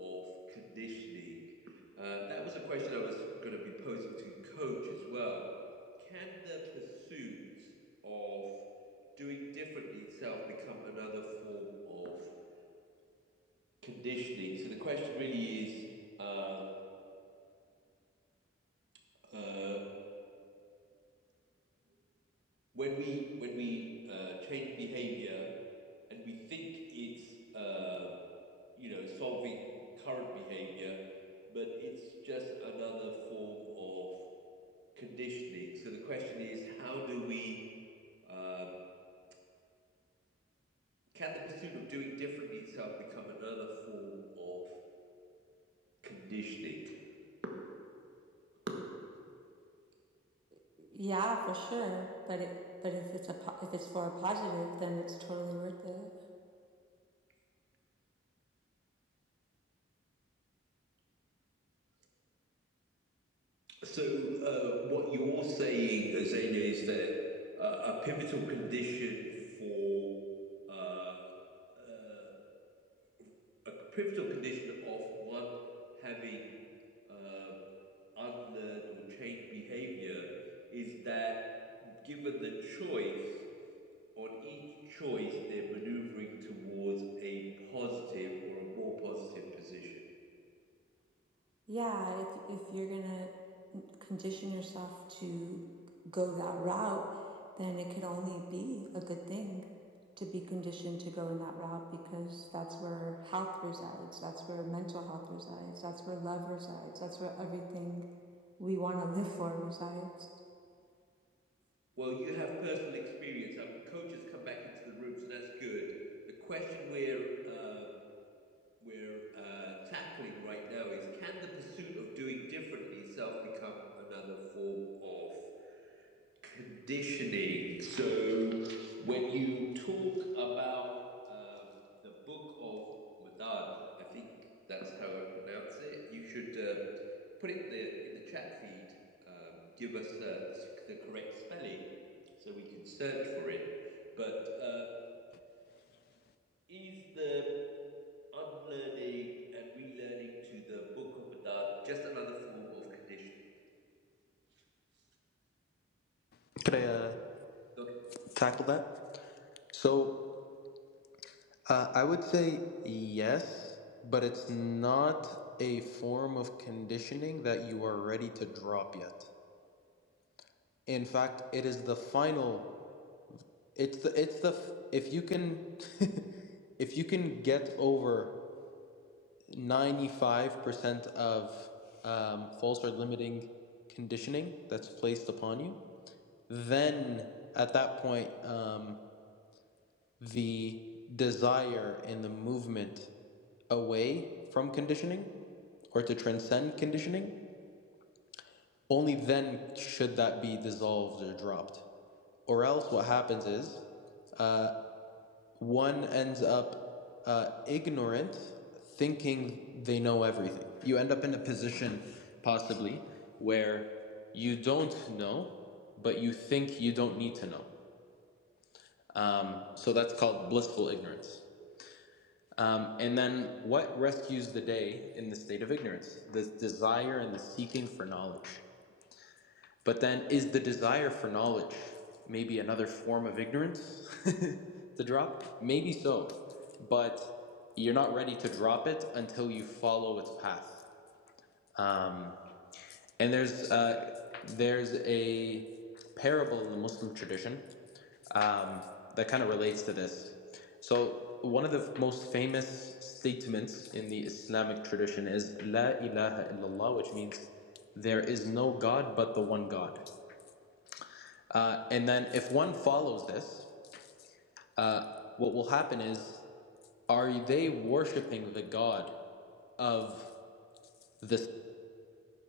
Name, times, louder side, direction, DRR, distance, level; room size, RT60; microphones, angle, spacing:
voice 1, 0.0-1.4 1.7-5.5 6.0-7.7 8.0-8.4 9.2-12.2 13.8-15.8 16.2-16.7 19.3-19.8 22.7-25.5 26.1-28.1 28.8-29.7 30.0-31.0 31.5-34.1 35.0-37.6 38.2-38.7 41.1-44.6 46.0-47.0 47.4-47.5 48.7-48.8 63.8-67.1 67.6-70.1 70.7-71.3 71.8-72.4 73.2-73.3 73.6-75.5 76.0-76.6 77.1-77.6 78.2-80.3 80.7-81.3 81.8-83.4 84.2-90.0 112.0-115.8 116.3-117.9 118.8-125.4 126.4-130.9 131.3-131.7 132.0-132.8 133.2-133.7 134.0-134.3 134.7-136.8 137.4-138.8 139.3-141.8 142.5-144.9 146.7-147.5 148.3-153.3 157.8-157.9, right 1 dB, 65° right, 1 dB, 1.4 m, -40 dB
voice 2, 50.8-56.1 91.7-93.3 93.7-95.6 96.0-97.2 97.6-99.6 100.2-108.0 108.6-110.3, right 1 dB, 25° right, 3 dB, 0.6 m, -39 dB
voice 3, 156.6-157.2 158.4-159.3 159.7-160.2 161.2-161.3 161.7-163.8 164.0-169.1 170.9-172.7 173.8-176.3 176.8-178.3 179.5-181.7 182.0-183.5 184.0-185.8 186.5-187.2 187.5-188.9 190.2-190.8 191.1-193.1 193.7-194.3 194.5-195.3 195.9-197.3 198.9-201.7 202.5-203.8 204.3-204.8 205.6-206.8 207.2-208.5 209.0-213.0 213.4-213.9 214.3-215.5 216.0-217.7 219.1-221.4 221.8-222.0 222.6-228.6 229.2-229.3 229.9-232.0 232.3-234.6 235.0-236.4 236.9-237.3 237.8-240.7 241.7-242.3 242.7-245.7 246.2-247.6 248.3-248.9 249.2-257.5 258.0-260.0 260.9-263.6 263.9-264.0 264.8-266.4 267.1-269.1 269.8-270.3 271.2-271.5, left 5 dB, 55° left, 12 dB, 0.4 m, -33 dB
11.0 x 9.0 x 4.4 m, 2.4 s
head